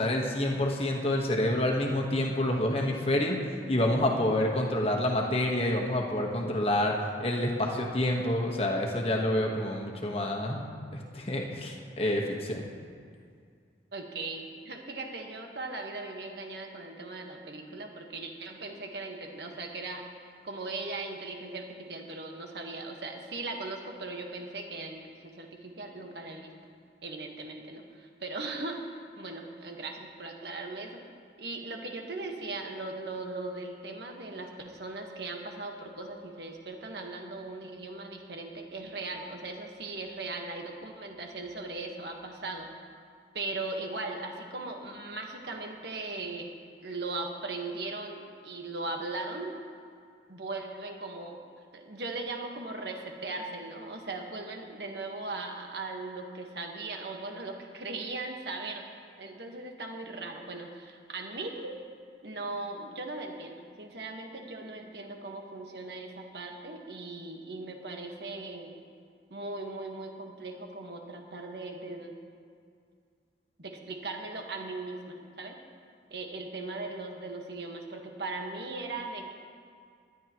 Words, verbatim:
el cien por ciento del cerebro al mismo tiempo, los dos hemisferios, y vamos a poder controlar la materia y vamos a poder controlar el espacio-tiempo. O sea, eso ya lo veo como mucho más este, eh, ficción. Ok, fíjate, yo toda la vida viví engañada con el tema de la película porque yo, yo pensé que era, inte- o sea, que era como ella, inteligencia artificial, pero no sabía, o sea, sí la conozco, pero yo pensé que era inteligencia artificial, nunca la he visto, evidentemente no, pero bueno, eh, gracias por aclararme eso. Y lo que yo te decía, lo, lo, lo del tema de las personas que han pasado por cosas y se despiertan hablando un idioma diferente es real, o sea, eso sí es real, hay documentación sobre eso, ha pasado. Pero igual, así como mágicamente lo aprendieron y lo hablaron, vuelve como, yo le llamo como resetearse, ¿no? O sea, vuelven de nuevo a, a lo que sabían, o bueno, lo que creían saber. Entonces está muy raro. Bueno, a mí no, yo no lo entiendo. Sinceramente, yo no entiendo cómo funciona esa parte y, y me parece muy, muy, muy complejo como tratar de, de de explicármelo a mí misma, ¿sabes? Eh, el tema de los, de los idiomas, porque para mí era de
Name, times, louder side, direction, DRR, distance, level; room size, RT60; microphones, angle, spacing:
voice 1, 0.0-3.4 3.7-10.7 10.9-12.7, left 1 dB, 35° left, 0 dB, 1.3 m, -28 dB
voice 2, 13.9-20.0 20.4-26.5 27.0-31.0 31.4-42.7 43.3-46.5 46.8-49.6 50.3-51.4 51.7-58.9 59.2-61.8 62.2-68.7 69.3-72.2 73.6-75.6 76.1-79.3, right 3 dB, 70° right, 2 dB, 1.4 m, -38 dB
19.0 x 11.0 x 3.0 m, 2.3 s
head